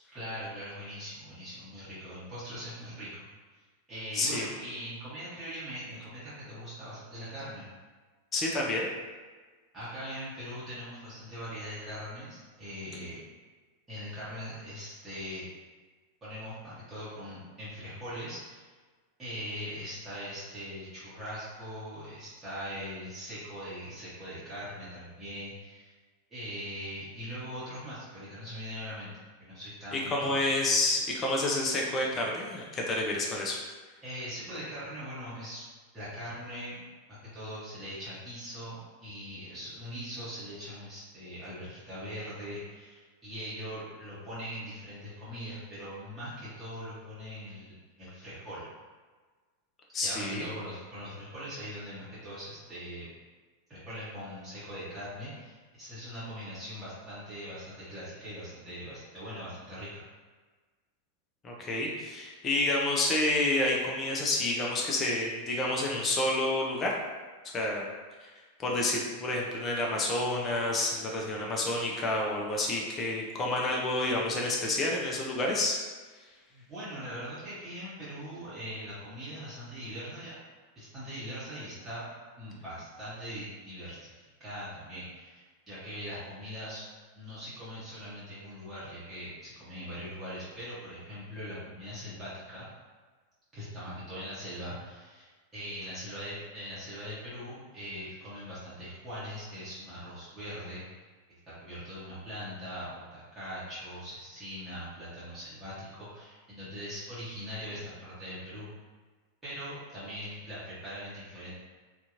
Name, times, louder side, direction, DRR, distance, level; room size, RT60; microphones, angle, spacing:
voice 1, 0.1-3.3 3.5-3.6 3.9-7.7 9.7-13.2 13.9-15.5 16.2-18.7 19.2-25.9 26.3-29.1 29.4-30.3 34.0-35.7 35.9-36.8 37.1-48.6 50.0-53.1 53.7-60.0 76.5-80.4 80.8-82.1 82.4-86.8 87.1-92.7 93.5-100.9 101.5-108.7 109.4-111.5, equal, 15° right, -12 dB, 1.0 m, -41 dB
voice 2, 4.1-4.5 8.3-8.9 29.9-33.6 49.9-50.5 61.4-67.0 67.5-67.9 68.2-68.3 68.6-75.8, left 2 dB, 25° left, -2 dB, 0.6 m, -29 dB
2.8 x 2.5 x 2.4 m, 1.4 s
figure-of-eight pair, 90°, 0 cm